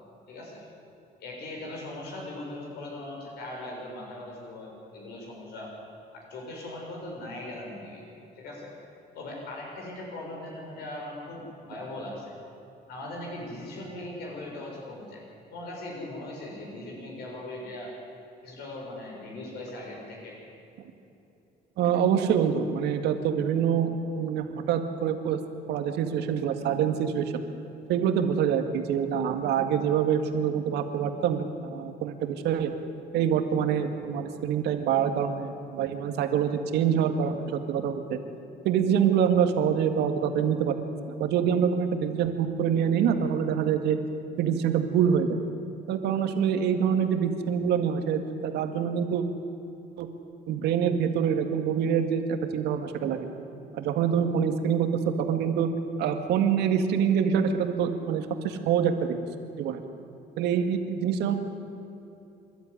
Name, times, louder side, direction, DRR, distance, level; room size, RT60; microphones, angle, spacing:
voice 1, 0.3-0.6 1.2-5.7 6.1-8.0 8.4-8.7 9.1-12.3 12.9-15.2 15.5-17.9 18.4-20.4, left 1 dB, 75° left, -1 dB, 6.9 m, -39 dB
voice 2, 21.8-25.4 25.7-27.4 27.9-32.7 33.1-38.2 38.6-40.8 41.1-44.0 44.4-45.4 45.9-49.2 50.0-50.1 50.5-53.3 53.7-55.7 56.0-59.2 59.6-59.8 60.4-61.4, right 8 dB, 80° right, 6 dB, 2.0 m, -25 dB
26.5 x 12.5 x 9.9 m, 2.8 s
cardioid pair, 110°, 17 cm